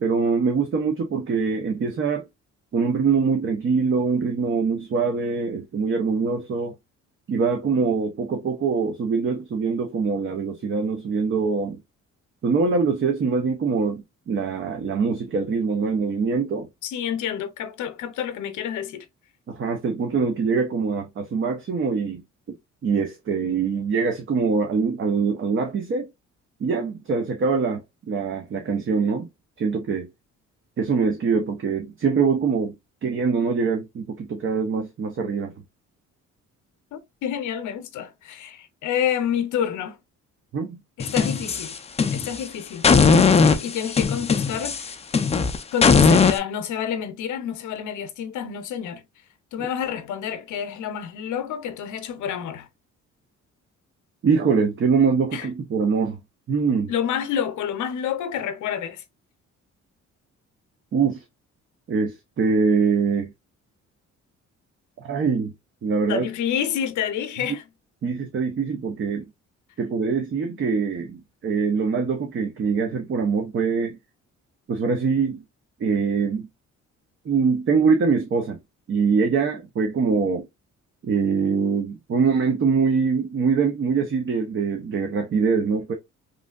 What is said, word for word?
pero me gusta mucho porque empieza con un ritmo muy tranquilo, un ritmo muy suave, este, muy armonioso, y va como poco a poco subiendo, subiendo como la velocidad, ¿no? Subiendo, pues no la velocidad, sino más bien como la, la música, el ritmo, ¿no? El movimiento. Sí, entiendo, capto, capto lo que me quieres decir. Ajá, hasta el punto en el que llega como a, a su máximo y, y, este, y llega así como al, al, al ápice y ya, o sea, se acaba la, la, la canción, ¿no? Siento que eso me describe porque siempre voy como queriendo, ¿no? Llegar un poquito cada vez más, más arriba. Oh, qué genial, me gusta. Eh, mi turno. ¿Mm? Está difícil, está difícil. Y tienes que contestar con sinceridad. No se vale mentiras, no se vale medias tintas, no señor. Tú me vas a responder qué es lo más loco que tú has hecho por amor. Híjole, ¿qué es lo más loco que he hecho por amor? Mm. Lo más loco, lo más loco que recuerdes. Uf, este... Ay, la verdad... Está difícil, te dije. Sí, sí, está difícil porque te podré decir que eh, lo más loco que, que llegué a hacer por amor fue, pues ahora sí, eh, tengo ahorita a mi esposa y ella fue como, eh, fue un momento muy, muy, de, muy así de, de, de rapidez, ¿no? Fue,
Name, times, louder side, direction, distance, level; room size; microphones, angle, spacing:
voice 1, 0.0-2.3 2.7-6.7 7.3-11.8 12.4-16.7 19.5-22.2 22.8-26.1 26.6-29.3 29.6-30.1 30.8-32.7 33.0-35.5 40.5-40.8 54.2-56.2 56.5-56.9 60.9-61.2 61.9-63.3 65.0-65.5 65.8-66.3 68.0-69.2 69.8-74.0 74.7-75.4 75.8-76.5 77.2-78.6 78.9-80.5 81.0-85.9, right 5 dB, 40° right, 0.6 m, -23 dB
voice 2, 16.8-19.1 36.9-40.0 41.0-41.8 42.1-45.0 45.7-49.0 49.5-52.7 55.3-55.5 56.9-59.0 66.1-67.6, left 9 dB, 75° left, 0.6 m, -28 dB
sound 1, 41.0-42.4 42.8-46.4, left 5 dB, 20° left, 0.4 m, -18 dB
3.1 x 2.6 x 2.3 m
cardioid pair, 90°, 30 cm